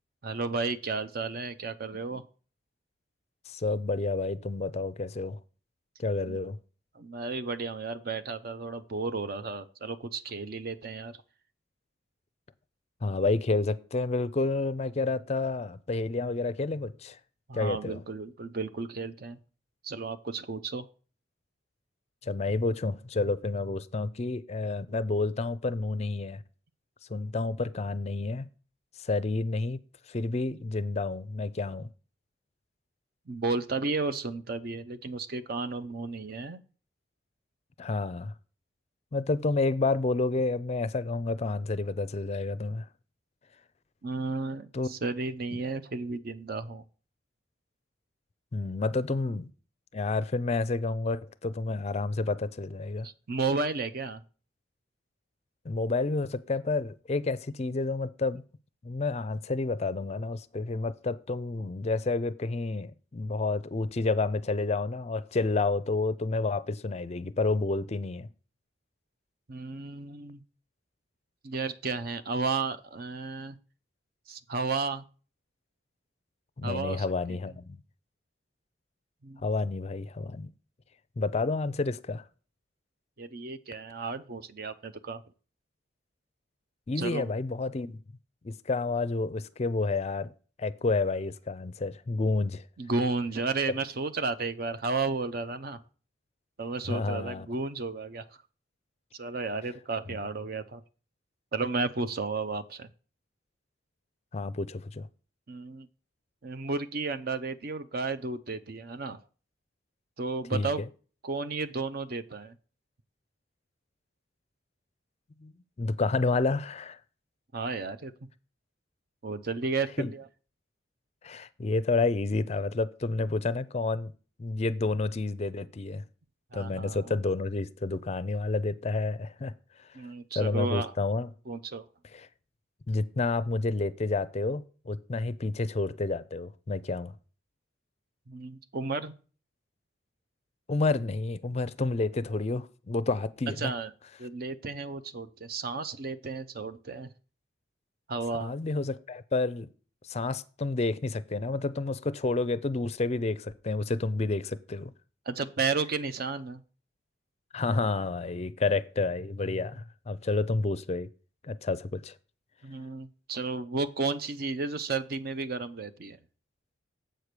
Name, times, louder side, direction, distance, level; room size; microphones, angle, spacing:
voice 1, 0.2-2.2 6.3-6.4 6.9-11.2 17.5-19.4 19.8-20.9 33.3-36.6 44.0-46.8 49.3-49.4 53.0-54.2 69.5-70.4 71.4-73.6 74.3-75.0 76.6-77.4 79.2-79.4 83.2-85.2 87.0-87.3 92.8-95.8 96.6-98.2 99.1-100.8 101.5-102.9 105.5-105.9 106.4-109.2 110.2-110.8 111.2-112.6 117.5-118.1 119.2-120.3 126.5-127.1 129.9-130.9 131.5-131.9 138.3-139.2 143.6-143.9 144.2-147.1 148.1-148.5 155.3-156.6 162.6-166.2, right 4 dB, 50° right, 0.6 m, -33 dB
voice 2, 3.5-5.4 6.0-6.6 13.0-17.2 17.5-18.0 22.2-26.4 27.1-28.5 29.0-29.8 30.1-31.9 37.8-38.3 39.1-42.9 44.7-44.9 48.5-49.5 49.9-53.1 55.6-58.4 58.8-68.3 76.6-77.8 79.4-80.5 81.2-82.2 86.9-88.0 88.4-90.3 90.6-92.6 96.9-97.5 100.1-100.2 104.3-105.1 110.5-110.7 115.4-115.5 115.8-117.0 120.0-120.1 121.2-124.1 124.4-126.0 126.5-129.5 130.4-131.3 132.1-132.3 132.9-137.1 140.7-143.7 148.4-149.7 150.1-154.9 157.5-161.1 161.4-162.1, left 3 dB, 35° left, 0.4 m, -30 dB
7.7 x 4.7 x 6.6 m
head